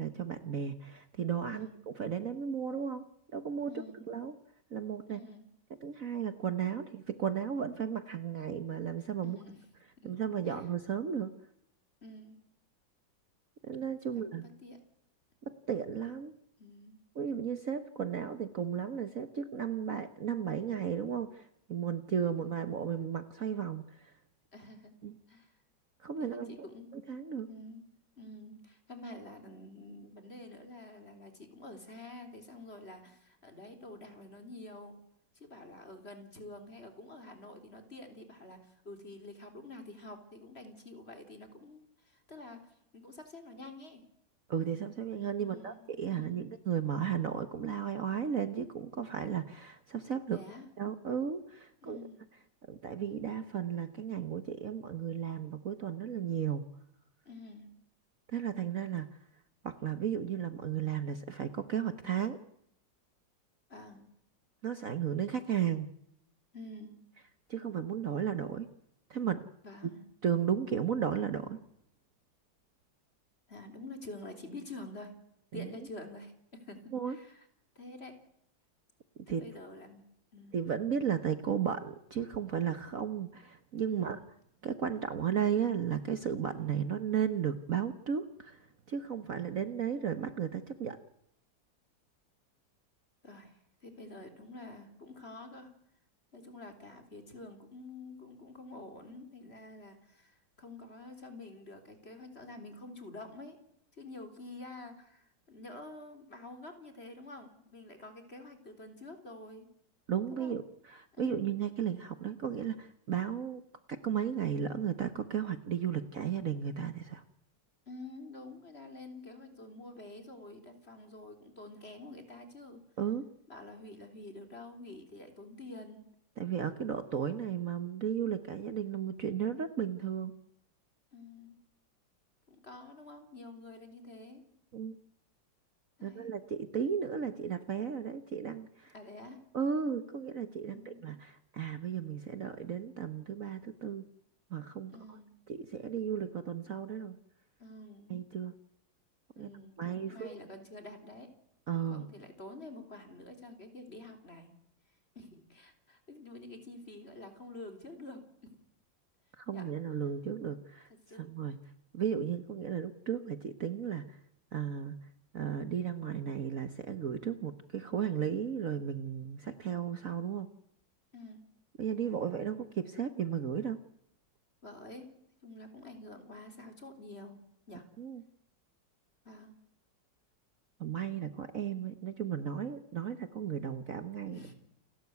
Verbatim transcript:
cho bạn bè. Thì đồ ăn cũng phải đến đấy mới mua đúng không? Đâu có mua trước được đâu. Là một này. Cái thứ hai là quần áo thì, thì quần áo vẫn phải mặc hàng ngày mà làm sao mà mua, làm sao mà dọn vào sớm được. Ừ. Nói chung là bất tiện. Bất tiện lắm. Ừ. Ví dụ như xếp quần áo thì cùng lắm là xếp trước năm bảy ngày đúng không? Thì muốn chừa một vài bộ mình mặc xoay vòng. Không thể nào chị cũng mấy tháng được. Ừ. Ừ. Không phải là vấn đề nữa là, là là chị cũng ở xa, thế xong rồi là ở đấy đồ đạc là nó nhiều, chứ bảo là ở gần trường hay ở cũng ở Hà Nội thì nó tiện, thì bảo là ừ thì lịch học lúc nào thì học thì cũng đành chịu vậy, thì nó cũng tức là mình cũng sắp xếp nó nhanh ấy. Ừ thì sắp xếp nhanh hơn, nhưng mà đó chỉ hả, những cái người mà ở Hà Nội cũng lao oai oái lên chứ cũng có phải là sắp xếp được đâu. Ừ cũng ừ. Tại vì đa phần là cái ngành của chị em mọi người làm vào cuối tuần rất là nhiều. Ừ. Thế là thành ra là hoặc là ví dụ như là mọi người làm là sẽ phải có kế hoạch tháng. À. Nó sẽ ảnh hưởng đến khách hàng. Ừ. Chứ không phải muốn đổi là đổi. Thế mà à. Trường đúng kiểu muốn đổi là đổi. À, đúng là trường lại chỉ biết trường thôi, tiện cho trường thôi. Thế đấy. Thì, bây giờ là... thì vẫn biết là thầy cô bận chứ không phải là không, nhưng mà cái quan trọng ở đây á, là cái sự bận này nó nên được báo trước, chứ không phải là đến đấy rồi bắt người ta chấp nhận. Rồi, thế bây giờ đúng là cũng khó cơ. Nói chung là cả phía trường cũng cũng cũng không ổn, thành ra là không có cho mình được cái kế hoạch rõ ràng, mình không chủ động ấy. Chứ nhiều khi à, nhỡ báo gấp như thế đúng không? Mình lại có cái kế hoạch từ tuần trước rồi. Đúng, ví dụ ví dụ như ngay cái lịch học đấy, có nghĩa là báo cách có mấy ngày, lỡ người ta có kế hoạch đi du lịch cả gia đình người ta thì sao? Ừ, đúng, người ta lên kế hoạch rồi, mua vé rồi, đặt phòng rồi, cũng tốn kém của người ta chứ. Ừ. Bảo là hủy là hủy được đâu, hủy thì lại tốn tiền. Tại vì ở cái độ tuổi này mà đi du lịch cả gia đình là một chuyện rất rất bình thường. Ừ. Cũng có đúng không? Nhiều người là như thế. Ừ. Nên là chị tí nữa là chị đặt vé rồi đấy, chị đang à đấy á? Ừ, có nghĩa là chị đang định là à bây giờ mình sẽ đợi đến tầm thứ ba thứ tư mà không có, ừ. Chị sẽ đi du lịch vào tuần sau đấy rồi. Ừ. Hay chưa? Ừ. May may là con chưa đặt đấy. Ờ. Không thì lại tốn thêm một khoản nữa cho cái việc đi học này. Những cái chi phí gọi là không lường trước được. Không thể nào lường trước được. Xong rồi ví dụ như có nghĩa là lúc trước là chị tính là à, à, đi ra ngoài này là sẽ gửi trước một cái khối hành lý rồi mình xách theo sau đúng không? Ừ. Bây giờ đi vội vậy đâu có kịp xếp gì mà gửi đâu. Vậy chung là cũng ảnh hưởng quá, xáo trộn nhiều nhỉ. Ừ. À. May là có em ấy. Nói chung là nói nói là có người đồng cảm ngay.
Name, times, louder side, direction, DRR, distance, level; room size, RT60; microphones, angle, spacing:
voice 1, 0.0-3.1 3.3-4.4 4.7-5.2 5.8-9.4 10.0-11.3 13.6-14.5 15.5-16.4 17.1-24.1 25.0-25.2 26.0-26.7 26.9-27.5 44.5-50.4 50.8-52.1 52.7-56.7 58.3-59.1 59.6-62.4 64.6-65.9 67.5-68.7 69.1-69.4 70.2-71.6 75.5-75.7 76.9-77.2 79.3-79.5 80.5-84.2 84.6-91.0 110.1-113.6 113.9-117.2 123.0-123.2 126.4-130.4 134.7-135.0 136.0-138.9 139.5-144.1 144.5-145.2 145.5-147.2 148.1-148.5 149.4-149.5 149.8-150.3 151.7-152.1 159.4-160.9 161.1-161.6 161.9-164.2 164.5-165.0 165.3-170.5 171.8-173.8 178.0-178.2 180.8-184.4, right 8 dB, 50° right, 11 dB, 1.4 m, -34 dB
voice 2, 3.7-4.1 5.1-5.5 9.2-9.6 10.0-10.1 10.4-10.7 12.0-12.4 14.1-14.8 16.6-17.0 24.5-25.0 25.3-25.5 26.2-27.0 27.5-35.0 35.4-44.1 45.4-46.5 50.3-50.7 51.8-52.2 57.3-57.7 63.7-64.0 66.5-67.0 69.6-70.0 73.5-75.1 75.5-77.4 77.8-78.2 79.3-80.0 80.3-80.5 83.9-84.2 93.2-95.7 96.3-103.6 103.9-109.7 110.3-110.6 111.1-111.5 117.9-122.9 123.5-126.1 131.1-131.6 132.5-134.5 136.0-136.3 138.9-139.5 140.7-141.1 144.9-145.4 147.6-148.2 149.4-151.4 151.9-154.5 155.2-158.6 159.5-159.7 161.1-161.3 171.1-171.4 174.6-177.4 177.7-177.9 179.2-179.5 184.3-184.5, left 2 dB, 30° left, 6 dB, 3.9 m, -48 dB
29.5 x 13.0 x 9.6 m, 0.76 s
omnidirectional pair, 2.0 m